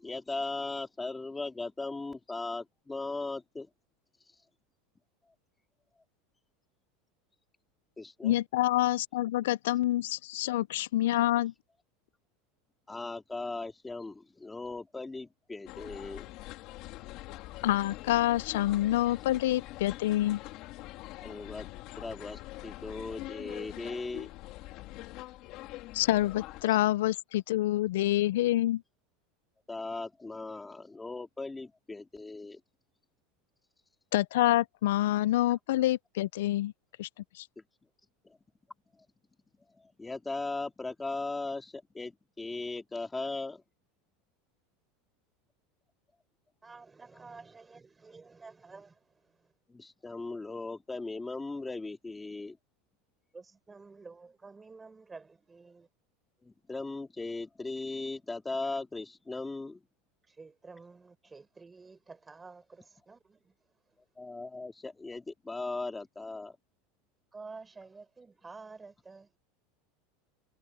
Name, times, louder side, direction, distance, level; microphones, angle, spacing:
voice 1, 0.0-3.7 4.3-4.4 8.0-8.3 12.9-16.3 21.2-21.7 22.0-24.3 26.7-26.8 29.7-32.6 37.6-37.7 38.2-38.4 39.8-43.6 49.7-52.6 56.4-59.8 64.2-66.6, left 3 dB, 5° left, 2.2 m, -38 dB
voice 2, 8.2-11.5 17.6-20.4 25.9-28.8 34.1-36.7 37.0-37.1 37.4-37.5, left 15 dB, 85° left, 0.4 m, -27 dB
sound 1, 15.7-26.6, left 17 dB, 40° left, 2.9 m, -44 dB
voice 3, 46.6-49.0 53.3-55.9 60.3-63.5 67.3-69.3, right 4 dB, 10° right, 4.0 m, -50 dB
supercardioid pair, 175°, 0 cm